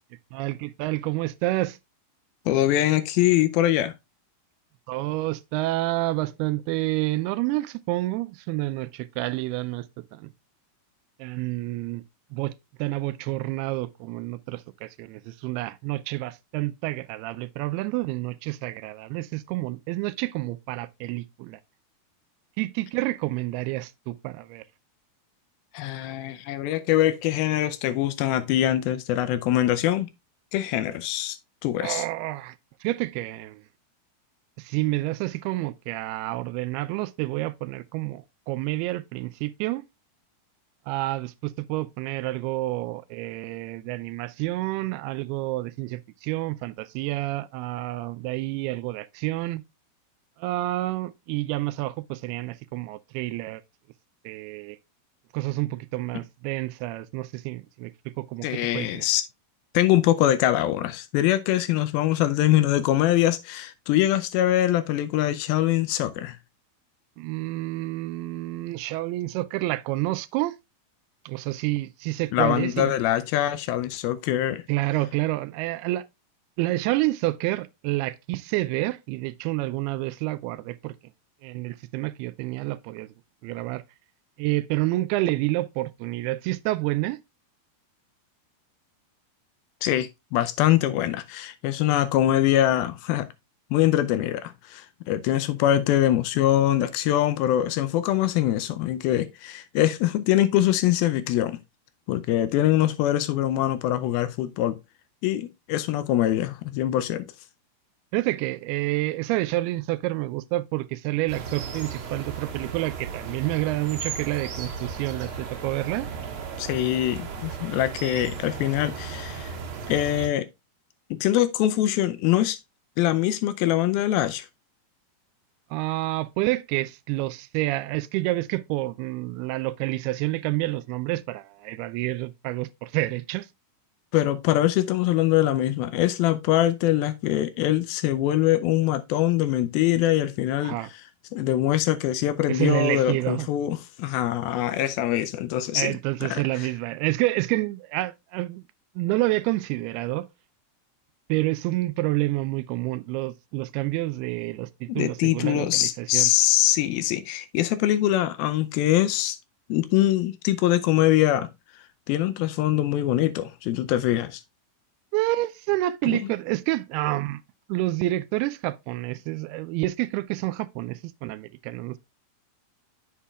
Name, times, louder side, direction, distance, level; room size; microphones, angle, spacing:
voice 1, 0.3-1.8 4.9-9.9 10.1-10.3 11.2-12.0 12.3-12.5 12.8-21.6 22.6-24.6 31.8-32.6 32.8-33.6 34.6-39.8 40.9-49.6 50.4-53.6 54.3-54.8 55.3-59.0 67.2-70.6 71.3-72.9 74.7-76.0 76.6-81.0 81.4-83.1 83.4-83.8 84.4-87.2 108.1-116.1 125.7-133.5 140.6-140.9 142.5-143.5 145.7-148.6 149.0-150.3 151.3-156.3 165.1-167.4 167.7-172.0, right 18 dB, 85° right, 2.5 m, -28 dB
voice 2, 2.5-3.9 25.7-30.1 30.5-31.4 31.6-32.0 58.4-59.3 59.7-66.4 72.3-74.6 89.8-93.3 93.7-101.6 102.1-104.8 105.2-107.3 116.6-119.6 119.9-120.5 121.1-122.6 123.0-124.5 134.1-140.8 141.3-146.7 154.9-159.4 159.7-161.5 162.1-164.4 166.1-166.3, left 13 dB, 80° left, 2.3 m, -23 dB
sound 1, 111.3-120.3, right 5 dB, 55° right, 1.6 m, -36 dB
8.3 x 7.6 x 2.3 m
omnidirectional pair, 4.5 m